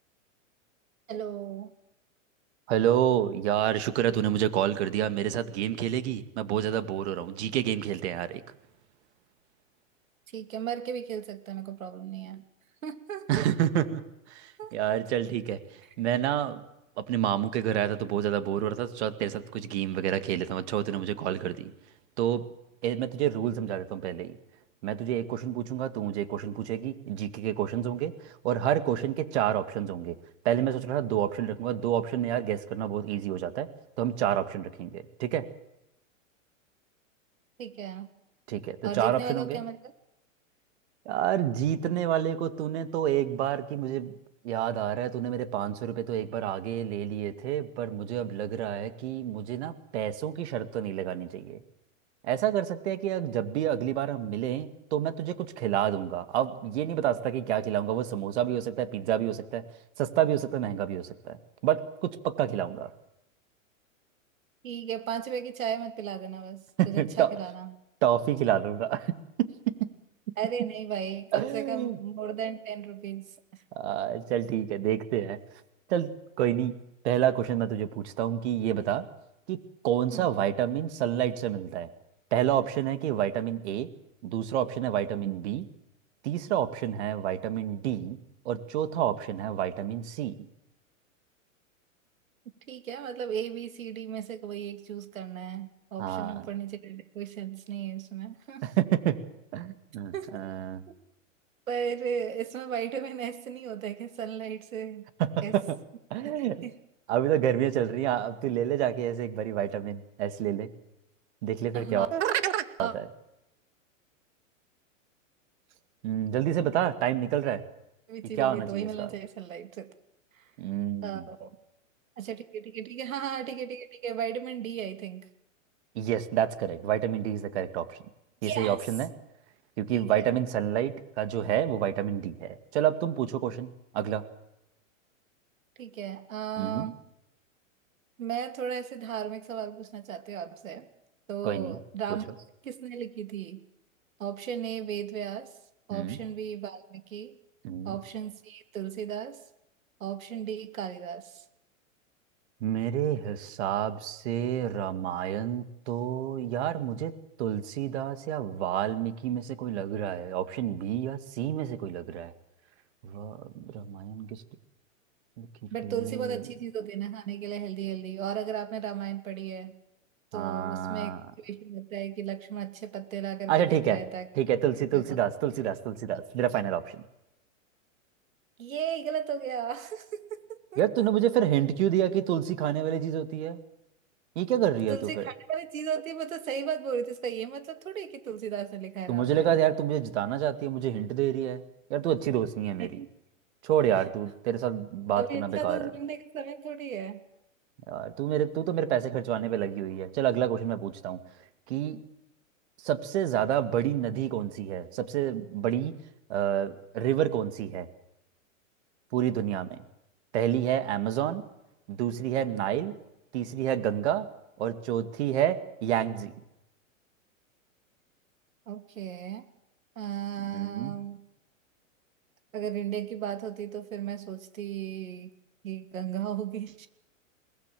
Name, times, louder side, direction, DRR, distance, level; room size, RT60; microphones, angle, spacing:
voice 1, 1.1-1.7 10.3-12.4 12.8-13.5 14.6-14.7 37.6-38.1 38.8-39.8 64.6-67.7 70.4-73.3 80.1-80.3 85.2-85.3 92.7-98.7 100.1-100.3 100.9-101.0 101.7-105.1 105.4-105.6 106.2-106.3 106.6-106.7 111.7-112.1 112.8-112.9 118.1-119.9 120.4-120.5 121.0-121.5 122.2-125.3 128.4-128.8 129.9-130.3 135.8-137.0 138.2-140.9 141.3-142.2 142.6-143.6 144.2-145.5 145.9-147.4 147.8-149.4 150.0-151.4 165.7-169.8 170.3-174.3 174.9-175.2 178.6-181.1 184.9-189.6 192.8-193.1 195.2-197.2 218.7-219.4 220.0-221.2 222.5-225.3 225.6-226.9, right 9 dB, 80° right, 10 dB, 2.7 m, -35 dB
voice 2, 2.7-8.4 13.3-14.0 14.3-16.6 17.0-21.7 22.2-22.4 22.8-24.4 24.8-30.2 30.4-33.7 34.0-35.4 38.5-39.6 41.1-44.1 44.4-51.6 52.2-59.6 60.0-62.9 66.8-67.3 68.0-69.9 71.3-72.0 73.8-75.4 75.9-76.1 76.4-76.8 77.0-79.1 79.5-81.9 82.3-83.9 84.2-85.6 86.2-88.2 88.5-90.4 96.0-96.5 98.6-99.2 99.5-100.8 105.2-105.8 106.1-106.7 107.1-110.7 111.4-113.1 116.0-117.6 118.2-119.1 120.6-121.2 126.0-128.0 128.4-129.1 129.8-134.2 136.6-136.9 141.4-141.8 145.9-146.2 147.6-148.0 152.6-157.1 157.4-162.3 163.0-164.4 165.4-166.4 170.3-171.2 173.5-174.0 174.4-177.0 180.8-183.6 184.4-185.3 189.1-191.6 191.9-192.9 193.6-195.9 197.9-201.2 201.7-202.0 202.8-205.9 206.3-207.9 209.1-209.8 210.3-211.4 211.9-212.9 213.3-214.3 214.6-216.3 220.5-221.0, right 11 dB, 55° right, 12 dB, 2.2 m, -28 dB
22.0 x 19.5 x 7.7 m, 0.87 s
hypercardioid pair, 145°, 40 cm